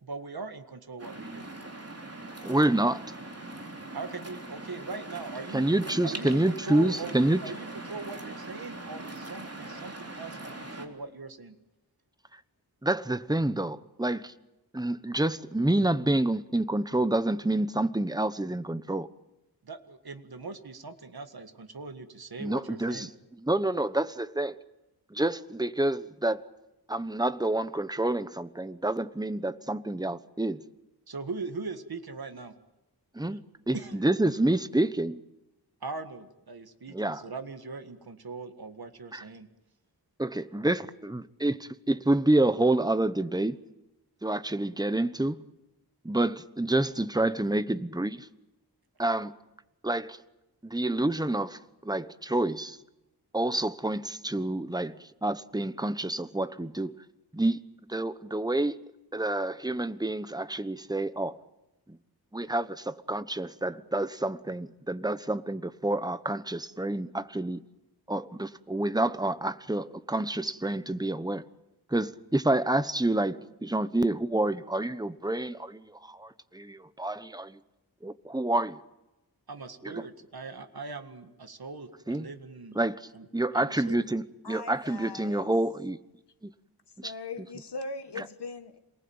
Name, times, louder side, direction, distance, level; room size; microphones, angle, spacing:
voice 1, 0.0-1.5 3.9-5.7 6.0-11.6 19.6-23.1 31.1-32.5 33.7-34.0 35.8-39.5 79.5-82.8 83.1-83.3 83.5-84.0, right 4 dB, 65° right, 1.9 m, -40 dB
Waves surf, 1.0-10.9, right 2 dB, 40° right, 3.5 m, -41 dB
voice 2, 2.4-3.1 5.5-7.4 12.3-12.4 12.8-14.3 14.7-19.1 22.4-23.1 23.4-24.6 25.1-26.4 26.9-30.6 33.1-33.4 33.7-35.2 36.9-37.2 39.1-39.2 40.2-43.6 44.2-45.4 46.0-48.3 49.0-49.3 49.8-50.2 50.6-52.8 53.3-54.9 55.2-56.9 57.3-57.6 57.9-58.8 59.1-61.4 61.9-62.0 62.3-67.6 68.1-71.4 71.9-77.6 78.0-78.8 79.8-80.0 82.1-82.3 82.7-86.0 86.4-86.5 87.0-87.1, right 1 dB, 10° right, 1.1 m, -28 dB
voice 3, 84.4-85.5 87.0-88.8, left 3 dB, 85° left, 1.7 m, -40 dB
28.0 x 19.5 x 8.9 m
wide cardioid pair, 75°, 39 cm